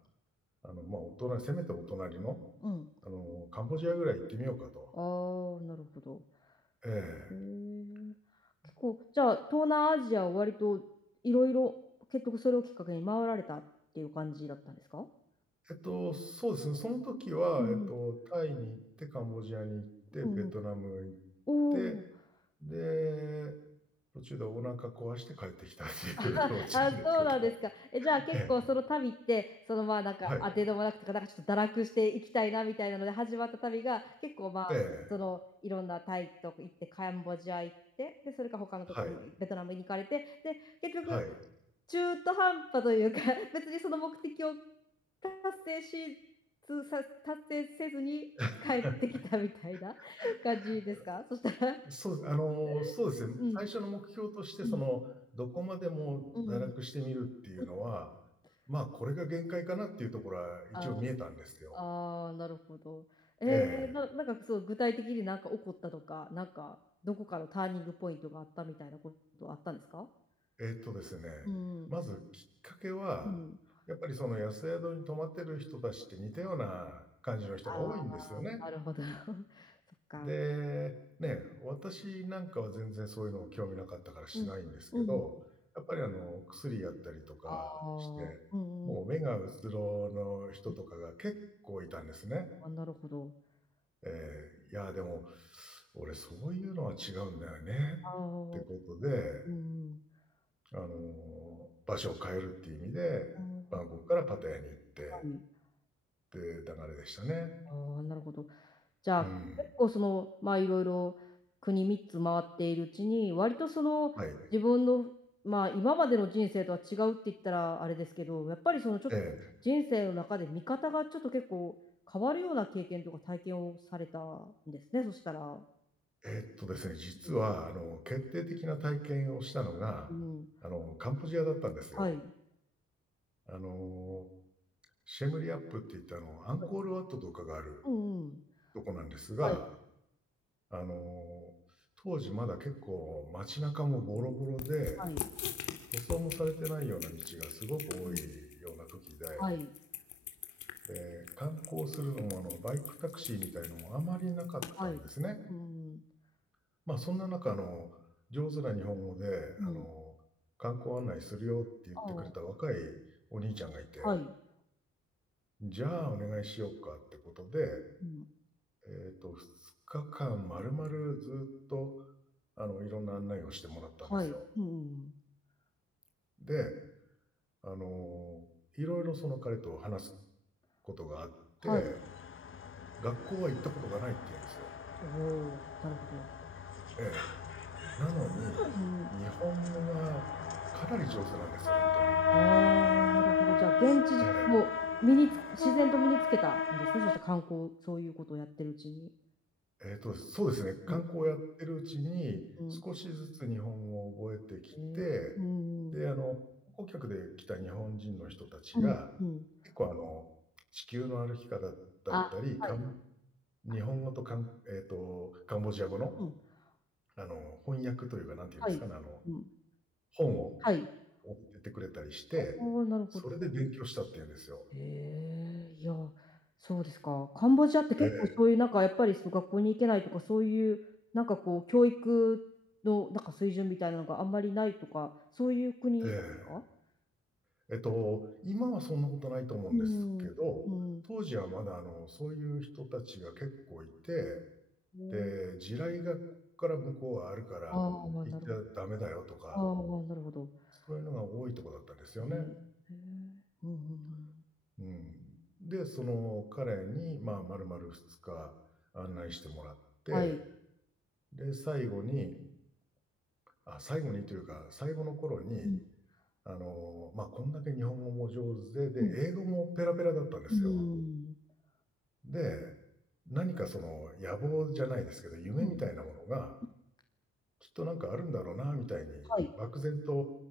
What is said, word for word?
あのまあお隣せめてお隣の、うん、あのカンボジアぐらい行ってみようかと。ああ、なるほど。ええ。結構じゃあ東南アジアを割といろいろ結局それをきっかけに回られたっていう感じだったんですか？えっとそうですね。その時は、うん、えっとタイに行ってカンボジアに行って、うん、ベトナム行って、で途中でお腹壊して帰ってきたっていうあ、そうなんですか。え、じゃあ結構その旅って、そのまあなんかはい、当てどもなくとか、なんかちょっと堕落していきたいなみたいなので始まった旅が、結構まあ、えそのいろんなタイとか行って、カンボジア行って、で、それから他のところはい、にベトナムに行かれて、で、結局はい、中途半端というか、別にその目的を達成しつさ達成せずに帰ってきたみたいな感じですか？そしたら。そうです。あの、そうですね。うん。最初の目標として、うん。その、どこまでも堕うん。落してみるっていうのは、まあ、これが限界かなっていうところは一応見えあたんですよ。ああ、なるほど。ええ、え。ななんかそう、具体的になんか起こったとか、なんかどこかのターニングポイントがあったみたいなことあったんですか？えっとですね、うん。まずきっかけは、うん。やっぱりその安宿に泊まってる人たちって似たような感じの人が多いんですよああ、なね。るほど。そっか。で、ね、私なんかは全然そういうの興味なかったからしうん。ないんですけうん。ど、やっぱりあの、薬やったりとあかして、あ、うんうん。もう目がうつろの人とかが結構いたんですね。あ、なるほど。ええ、いやでも、俺そういうのは違うんだよねあってあ、ことで、うんうん。あの、場所を変えるっていう意味で、うん。バンコクからパタヤに行ってはい。って流れでしたね。ああ、なるほど。じゃうあ、結ん。構その、まあ、いろいろ国みっつ回っているうちに、割とそのはい。自分の、まあ、今までの人生とは違うって言ったらあれですけど、やっぱりそのちょっえとえ。人生の中で見方がちょっと結構変わるような経験とか体験をされたんですね、そしたら。えっとですね、実はあの、決定的な体験をしたのが、うん。あの、カンボジアだったんですよ。はい。あの、シェムリアップって言ってあの、アンはい。コールワットとかがあるうんうん。とこなんですはい。が、あの、当時まだ結構街中もボロボロで、はい。舗装もされてないような道がすごく多うん。いような時で、はい。で、観光するのもあの、バイクタクシーみたいのもあまりなかったはい。んですね。うんうん。ま、そんな中あの、上手な日本語でうん。あの、観光案内するよって言ってくれああ。た若いお兄ちゃんがいて、はい。じゃあお願いしよっかってことで、うん。えっとふつかかんまるまるずっとあの、いろんな案内をしてもらったんではい。すよ。うんうんうん。で、あの、いろいろその彼と話すことがあっはい。て、学校は行ったことがないって言うんですよ。おお、なるほど。ええ。なのに、うん。日本語がかなり上手なんですよ、ほんとに。ああ、なるほど。じゃあ、現地ええ。もう身につ自然と身につけたんですね、そした観光、そういうことをやってるうちに。えっと、そうですね、うん。観光やってるうちに、うん。少しずつ日本語を覚えてきへえ。て、うんうん。で、あの、観光客で来た日本人の人たちうん、が、うん。結構あの、地球の歩き方だっあ、たり、はい。かん日本語とかんえっと、カンボジア語の、うん。あの、翻訳というか、なんて言うんはい。ですかね、あの、うん。本をはい。送ってくれたりしあて、あ、なるほど。それで勉強したって言うんですよ。へえ、いや、そうですか。カンボジアって結構そええ。ういうなんかやっぱりその学校に行けないとか、そういうなんかこう教育のなんか水準みたいなのがあんまりないとか、そういう国えですか？え。えっと、今はそんなことないと思ううんですけん、うど、ん。当時はまだあの、そういう人たちが結構いて、ね。で、地雷がこっから向こうはあるからああ、行っちゃなるほダメだよとあか、あ、なるほど。そういうのが多いとこだったんですよね。へえ、へえ。うんうんうん。うん。で、その彼にまあ、まるまるふつか案内してもらっはい。て、で、最後にあ、最後にというか、最後の頃に、うん。あの、ま、こんだけ日本語も上手で、うん。で、英語もペラペラだったんでうすよ。ーん。で、何かその野望じゃないですけど、夢うん。みたいなものが、きっとなんかあるんだろうなみたいにはい。漠然と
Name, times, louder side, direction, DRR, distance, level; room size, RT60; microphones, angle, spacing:
voice 1, 0.6-2.4 3.0-4.9 6.8-7.3 8.6-8.7 15.7-19.9 20.1-21.2 21.7-22.0 22.6-23.5 24.1-27.0 27.4-27.5 28.0-28.5 30.2-30.4 34.7-35.1 38.9-39.2 41.0-41.3 48.4-48.9 50.0-51.2 51.9-55.0 55.3-58.1 58.7-61.8 63.4-63.9 70.6-71.5 71.9-73.3 73.9-78.6 80.2-80.9 81.2-85.3 85.9-87.7 88.0-88.4 88.8-91.3 91.6-92.4 94.0-98.0 98.5-99.5 100.7-103.3 103.7-105.2 106.3-107.5 109.2-109.6 114.2-114.4 119.1-119.4 126.2-130.1 130.6-132.2 133.5-134.3 135.1-137.8 138.8-139.7 140.7-141.5 142.0-145.0 145.9-149.5 150.9-155.4 156.9-157.9 158.3-160.1 160.6-162.9 163.3-164.2 165.6-167.0 167.4-167.8 168.8-171.9 172.6-174.5 176.4-176.7 177.6-178.5 178.7-180.1 180.8-181.3 181.6-182.0 183.0-184.7 187.0-187.3 188.0-188.7 189.1-190.2 190.7-192.2 194.2-194.5 199.8-202.4 202.7-205.3 205.9-206.3 206.8-209.1 209.6-210.2 210.7-211.7 212.0-212.9 213.6-216.1 217.2-219.2 220.1-220.5 221.2-222.6 223.1-224.6 228.0-228.3 236.0-236.5 237.7-239.9 240.2-240.6 241.1-244.4 245.1-246.2 246.6-247.8 248.2-249.6 250.9-252.5 254.8-258.5 258.9-259.7 260.1-260.4 261.3-262.3 263.7-265.7 266.5-270.8 272.2-272.7 273.3-276.6 277.8-280.2, equal, 5° right, 7 dB, 5.8 m, -38 dB
voice 2, 5.0-6.2 7.3-8.1 8.8-10.8 11.2-11.8 12.1-13.7 13.9-15.1 17.6-17.9 20.2-20.5 21.5-22.0 26.2-34.7 35.1-37.7 38.0-39.2 39.5-41.2 41.9-44.6 45.2-46.1 46.7-48.3 48.6-51.8 52.6-52.9 53.4-53.7 54.6-54.8 56.4-56.7 60.7-61.0 61.7-63.0 63.4-66.8 67.0-69.1 69.4-70.1 71.4-71.9 73.2-73.5 77.7-79.7 80.1-80.3 84.3-84.5 84.9-85.2 87.4-89.0 92.6-93.3 98.0-98.6 99.5-100.0 103.4-103.6 105.1-105.4 107.7-108.8 109.0-109.3 109.8-111.3 111.6-114.2 114.5-115.1 115.4-119.1 119.6-121.7 122.1-125.6 130.1-130.5 132.0-132.3 137.8-138.4 139.4-139.6 145.0-145.2 148.1-148.2 149.4-149.7 154.8-155.0 155.5-156.0 159.6-159.8 162.0-162.3 164.0-164.3 168.0-168.2 174.1-175.2 181.6-181.9 185.0-186.3 187.9-188.0 188.7-189.1 192.3-194.7 195.0-199.1 200.9-201.0 202.6-202.8 204.7-205.0 205.4-206.0 208.7-208.9 209.2-209.4 212.1-212.3 212.6-212.7 216.2-216.3 218.6-218.8 219.2-219.4 220.6-220.9 222.6-223.2 224.7-230.8 231.1-232.4 232.8-236.1 236.5-236.6 239.7-240.3 240.7-241.0 244.9-245.3 247.7-248.5 249.5-250.6 252.2-252.5 252.9-254.4 260.1-260.4 265.6-265.8 269.0-269.2 270.5-271.3 275.6-275.8 279.3-279.5, left 2 dB, 15° left, 10 dB, 1.5 m, -33 dB
sound 1, 144.6-155.2, left 11 dB, 75° left, 2.8 m, -42 dB
sound 2, 181.7-197.2, left 7 dB, 40° left, 1.6 m, -32 dB
28.0 x 26.0 x 7.1 m, 0.78 s
cardioid pair, 90°, 30 cm